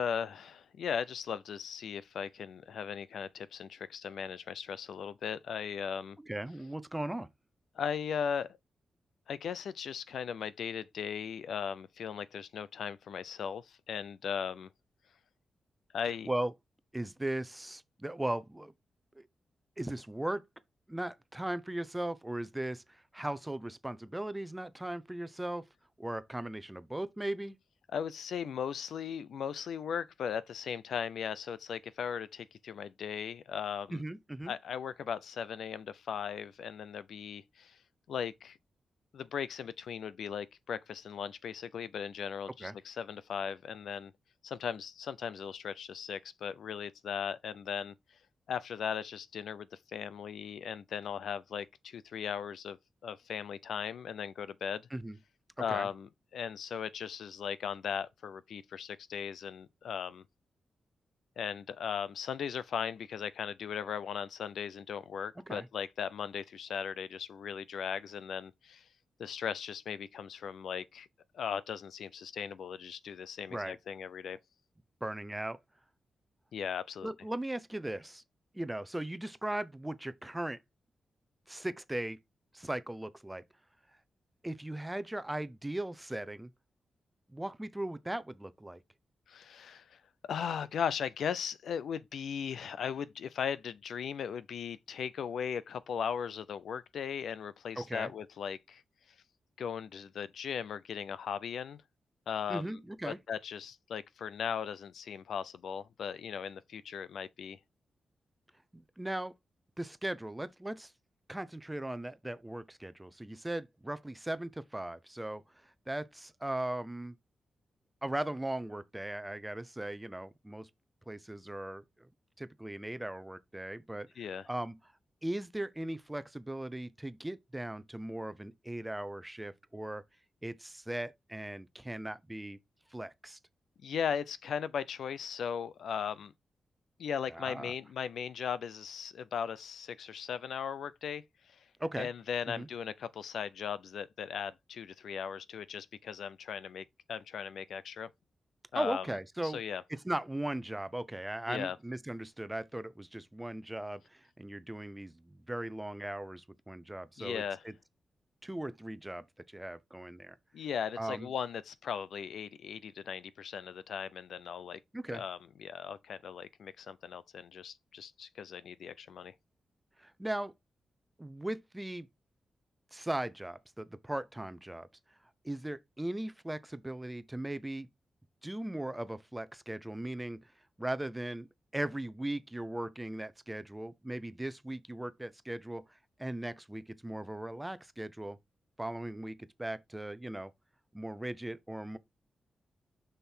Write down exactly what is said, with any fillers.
Uh, yeah, I just love to see if I can have any kind of tips and tricks to manage my stress a little bit. I um Okay, what's going on? I uh I guess it's just kind of my day to day um feeling like there's no time for myself and um I Well, is this th- well, w- is this work not time for yourself, or is this household responsibilities not time for yourself, or a combination of both, maybe? I would say mostly mostly work, but at the same time, yeah, so it's like if I were to take you through my day, um Hmm. I, Hmm. I work about seven a m to five, and then there'll be like the breaks in between would be like breakfast and lunch basically, but in general just Okay. like seven to five, and then sometimes sometimes it'll stretch to six, but really it's that, and then after that it's just dinner with the family, and then I'll have like two three hours of of family time and then go to bed. Hmm. Okay. Um and so it just is like on that for repeat for six days, and um and um Sundays are fine because I kind of do whatever I want on Sundays and don't work, but Okay. like that Monday through Saturday just really drags, and then the stress just maybe comes from like, uh, it doesn't seem sustainable to just do the same Right. exact thing every day. Burning out. Yeah, Let, absolutely. let me ask you this. You know, so you described what your current six day cycle looks like. If you had your ideal setting, walk me through what that would look like. Ah, gosh, I guess it would be, I would, if I had to dream, it would be take away a couple hours of the workday and replace that Okay. with like going to the gym or getting a hobby in. Um, Hmm. but Okay. that just like for now doesn't seem possible, but you know, in the future it might be. Now, the schedule. Let's let's concentrate on that that work schedule. So you said roughly seven to five. So that's um a rather long work day. I, I gotta say, you know, most places are typically an eight hour work day, but Yeah. um is there any flexibility to get down to more of an eight hour shift, or it's set and cannot be flexed? Yeah, it's kind of by choice. So, um, yeah, like my Ah, main my main job is s- about a six or seven hour workday, okay. and then I'm Mhm. doing a couple side jobs that that add two to three hours to it, just because I'm trying to make I'm trying to make extra. Oh, Um, okay. so So yeah, it's not one job. Okay. I, I yeah, misunderstood. I thought it was just one job and you're doing these very long hours with one job. So it's yeah, it's two or three jobs that you have going there. yeah. And it's like Um, one that's probably eighty eighty to ninety percent of the time, and then I'll like, okay. um, yeah, I'll kind of like mix something else in just just because I need the extra money. Now, with the side jobs, the, the part-time jobs, is there any flexibility to maybe do more of a flex schedule? Meaning, rather than every week you're working that schedule, maybe this week you work that schedule, and next week it's more of a relaxed schedule. Following week it's back to, you know, more rigid or mo-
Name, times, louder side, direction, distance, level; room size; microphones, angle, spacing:
voice 1, 0.0-6.2 7.7-8.6 9.3-14.7 15.9-16.3 27.9-34.0 34.5-37.8 38.1-38.6 39.1-44.1 44.4-47.9 48.5-52.8 53.0-54.8 55.6-60.2 61.4-68.8 69.2-71.1 71.3-74.4 76.5-77.1 89.3-90.0 90.3-98.8 99.6-101.8 102.3-102.7 103.1-107.6 124.2-124.5 133.8-136.3 137.0-141.2 142.0-148.1 148.7-149.0 149.4-149.8 151.5-151.8 157.2-157.6 160.5-164.8 165.1-169.3, left 7 dB, 80° left, 0.6 m, -38 dB
voice 2, 6.2-7.3 16.2-16.5 16.9-18.7 19.2-19.3 19.8-20.4 20.9-25.6 26.0-27.6 33.9-34.5 42.6-42.7 54.9-55.2 55.7-55.9 65.5-65.7 73.5-73.8 75.0-75.6 77.0-78.2 78.5-80.6 81.5-82.2 82.5-83.4 84.4-86.5 87.3-88.8 97.8-98.1 102.5-103.2 108.7-109.3 109.8-110.9 111.3-117.1 118.0-120.7 121.1-121.8 122.4-124.8 125.2-130.0 130.4-132.6 132.9-133.4 137.3-137.7 141.8-142.1 142.5-142.7 148.7-149.6 149.9-157.7 158.4-160.4 161.0-161.3 164.9-165.2 170.0-170.5 171.2-172.1 172.9-174.9 175.4-177.9 178.4-180.5 180.8-185.9 186.2-188.4 188.8-190.5 190.9-192.0, right 1 dB, 10° right, 0.7 m, -38 dB
6.8 x 5.8 x 4.5 m
wide cardioid pair, 135°, 0 cm